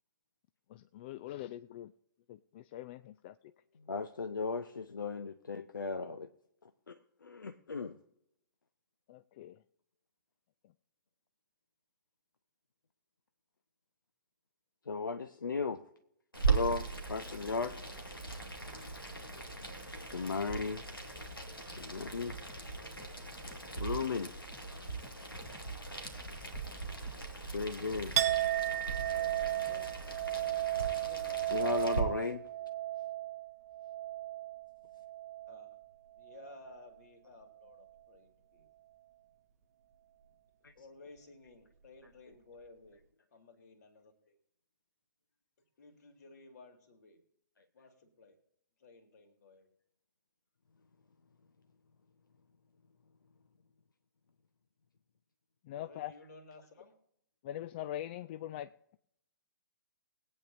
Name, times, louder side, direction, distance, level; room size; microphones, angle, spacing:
voice 1, 1.0-1.9 2.7-3.0 9.4-9.5 55.7-56.1 57.5-58.7, left 12 dB, 30° left, 0.3 m, -41 dB
voice 2, 3.9-6.3 6.9-7.0 7.2-8.0 14.9-15.8 16.5-17.8 20.1-20.8 21.8-22.3 23.8-24.3 27.5-28.1 31.5-32.4, left 4 dB, 70° left, 0.7 m, -36 dB
Boiling, 16.3-32.0, right 4 dB, 90° left, 2.2 m, -39 dB
sound 1, 21.1-27.4, left 1 dB, 10° left, 1.1 m, -56 dB
Chink clink, 28.2-35.8 36.2-36.9, right 13 dB, 45° right, 0.7 m, -35 dB
voice 3, 28.9-29.9 31.0-31.8 35.5-35.8 36.1-38.7 40.7-43.0 43.3-44.4 45.8-47.2 47.7-48.4 48.8-49.7 55.7-57.0, left 3 dB, 50° left, 2.7 m, -56 dB
21.5 x 9.0 x 2.6 m
figure-of-eight pair, 125°, 11 cm